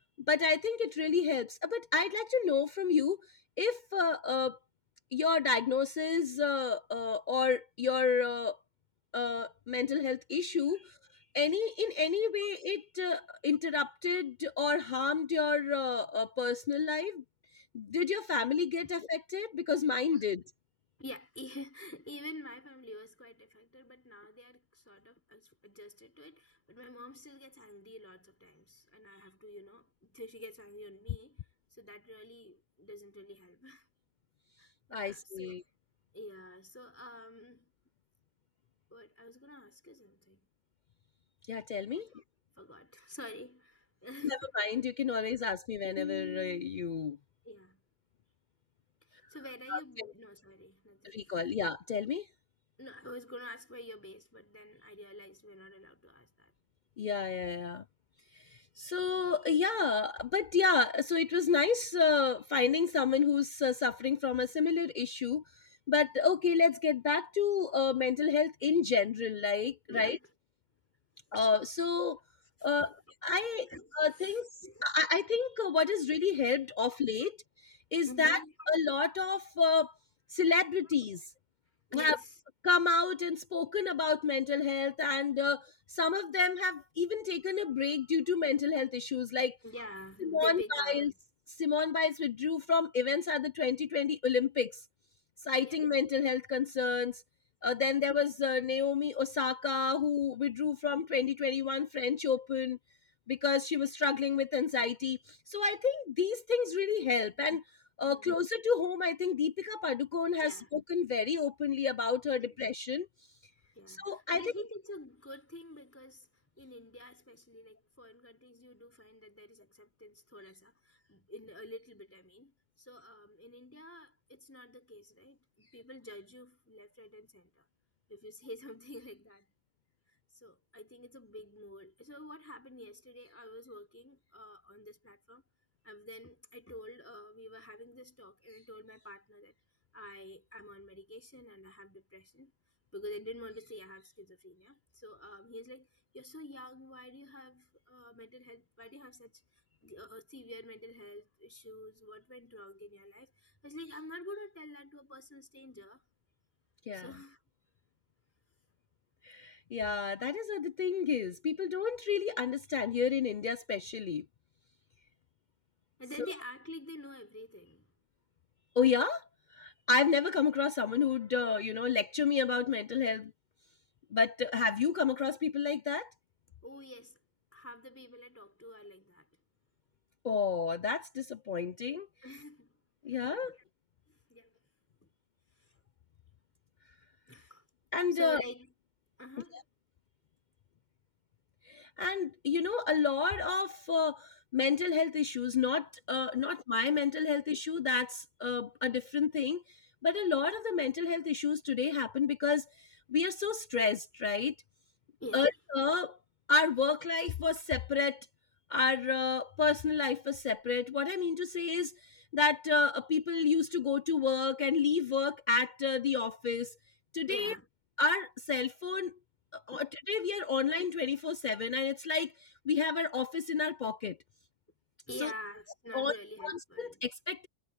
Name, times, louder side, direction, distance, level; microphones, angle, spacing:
voice 1, 0.3-3.2 3.6-4.6 5.1-8.6 9.1-11.0 11.3-17.2 17.7-20.4 34.9-35.6 41.5-42.1 44.2-47.2 49.7-50.1 51.0-52.3 57.0-57.8 58.5-65.4 65.9-70.2 71.3-72.2 72.6-72.9 73.2-74.5 74.8-77.4 77.6-78.4 78.7-79.9 80.3-81.2 81.9-82.2 82.6-89.6 90.2-91.1 91.6-94.8 95.5-97.2 97.6-102.8 103.3-107.6 108.0-113.1 113.9-114.5 156.9-157.1 159.2-164.3 168.8-169.2 169.5-173.3 174.1-176.1 180.2-182.1 183.0-183.6 187.9-188.4 191.7-199.8 200.0-204.5 205.3-206.2 206.5-208.2 208.7-216.7 217.1-217.5 218.0-219.1 219.5-224.2 225.2-225.3 225.9-226.2 226.4-227.5, left 6 dB, 60° left, 0.5 m, -30 dB
voice 2, 21.0-31.4 31.8-33.9 34.6-35.6 36.1-37.7 38.9-40.4 41.9-42.2 42.6-44.5 47.4-47.8 49.1-51.5 52.8-56.5 69.9-70.3 72.8-72.9 73.7-74.9 76.8-77.3 78.1-78.5 81.9-82.3 89.6-91.2 95.6-95.8 108.0-108.3 110.4-110.7 112.4-112.6 113.7-116.3 116.5-127.7 128.1-129.5 130.3-135.4 135.8-139.6 139.9-142.5 142.9-145.9 146.1-149.4 149.8-156.0 156.9-157.4 166.0-167.9 176.6-177.2 177.5-179.3 182.2-182.8 183.1-183.6 184.1-184.5 185.0-185.1 187.3-187.6 188.1-188.7 189.2-189.6 205.2-205.5 217.3-217.7 219.7-219.8 225.1-227.0, left 1 dB, 10° left, 4.2 m, -48 dB
omnidirectional pair, 1.3 m